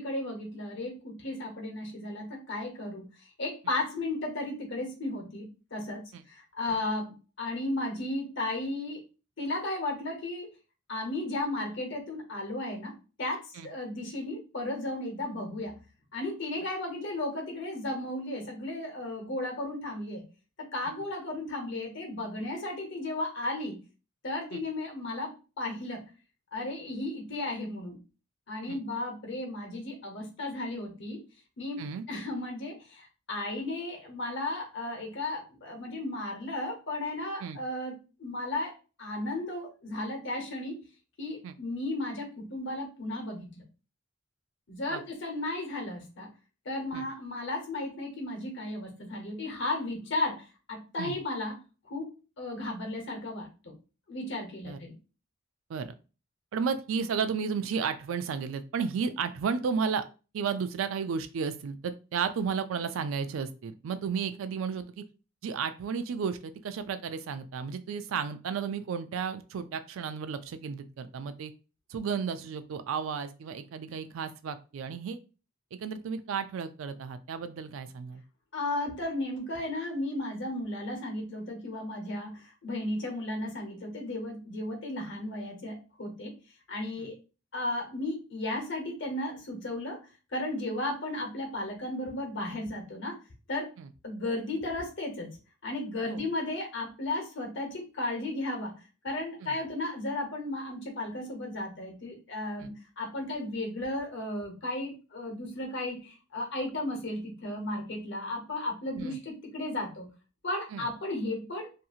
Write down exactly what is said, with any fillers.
कडे बघितलं, अरे कुठे सापडेनाशी झालं, आता काय करू? एक हं, पाच मिनिटं तरी तिकडेच मी होती तसंच. हं, अ, आणि माझी ताई तिला काय वाटलं, की आम्ही ज्या मार्केटातून आलो आहे ना, त्याच हं. अ, दिशेने परत जाऊन एकदा बघूया. आणि तिने काय बघितले लोकं तिकडे जमवली आहे, सगळे अ, गोळा करून थांबली आहे. तर का हं, गोळा करून थांबली आहे ते बघण्यासाठी ती जेव्हा आली, तर हं, तिने मे मला पाहिलं. अरे, ही इथे आहे म्हणून. आणि हं, बापरे! माझी जी अवस्था झाली होती, मी हं. म्हणजे आईने मला अ, एका अ, म्हणजे मारलं, पण आहे ना हं, अ, मला आनंद झाला त्या क्षणी, की हं. मी माझ्या कुटुंबाला पुन्हा बघितलं. जर अगदी. तसं नाही झालं असता, तर मा हं, मलाच माहीत नाही, की माझी काय अवस्था झाली होती. हा विचार हं. आत्ताही मला खूप अ, घाबरल्यासारखा वाटतो, विचार केला अरे, तरी. बरं. पण मग ही सगळं तुम्ही तुमची आठवण सांगितलीत. पण ही आठवण तुम्हाला किंवा दुसऱ्या काही गोष्टी असतील, तर त्या तुम्हाला कोणाला सांगायच्या असतील, मग तुम्ही एखादी म्हणू शकतो, की जी आठवणीची गोष्ट आहे, ती कशाप्रकारे सांगता? म्हणजे ते सांगताना तुम्ही कोणत्या छोट्या क्षणांवर लक्ष केंद्रित करता? मग ते सुगंध असू शकतो, आवाज किंवा एखादी काही खास वाक्य आणि हे एकंदरीत तुम्ही का ठळक करत आहात? त्याबद्दल काय सांगाल? अ, तर नेमकं आहे ना, मी माझ्या मुलाला सांगितलं होतं किंवा माझ्या बहिणीच्या मुलांना सांगितलं होतं, तेव्हा जेव्हा ते लहान वयाचे होते हं, आणि अ, मी यासाठी त्यांना सुचवलं, कारण जेव्हा आपण आपल्या पालकांबरोबर बाहेर जातो ना, तर हं. गर्दी तर असतेच आणि हो. गर्दीमध्ये आपल्या स्वतःची काळजी घ्यावा. कारण हं, काय होतं ना, जर आपण मा आमच्या पालकासोबत जात आहे, ते अ, हं, आपण काही वेगळं अ, काही अ, दुसरं काही अ, आयटम असेल तिथं मार्केटला, आपण आपलं हं, दृष्टी तिकडे जातो. पण हं, आपण हे पण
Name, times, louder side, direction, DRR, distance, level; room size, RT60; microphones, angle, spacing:
voice 1, 0.0-3.0 3.4-9.0 9.4-10.5 10.9-12.9 13.2-15.7 16.1-20.2 20.7-23.8 24.2-26.1 26.5-28.0 28.5-31.2 31.6-31.8 32.1-40.8 41.2-43.6 44.7-46.3 46.6-51.6 51.9-52.1 52.4-53.7 54.1-55.0 78.5-86.3 86.7-87.2 87.5-90.0 90.3-93.2 93.5-93.7 94.0-95.3 95.6-98.7 99.0-110.1 110.4-111.7, left 2 dB, 65° left, 2 dB, 0.9 m, -34 dB
voice 2, 56.5-60.1 60.3-65.0 65.4-71.5 71.9-75.2 75.8-78.2 87.0-87.1 93.8-93.9 96.0-96.2 99.4-99.5 102.6-102.7 108.9-109.2 110.7-110.9, right 6 dB, 85° right, 11 dB, 0.3 m, -33 dB
2.7 x 2.6 x 2.4 m, 0.33 s
head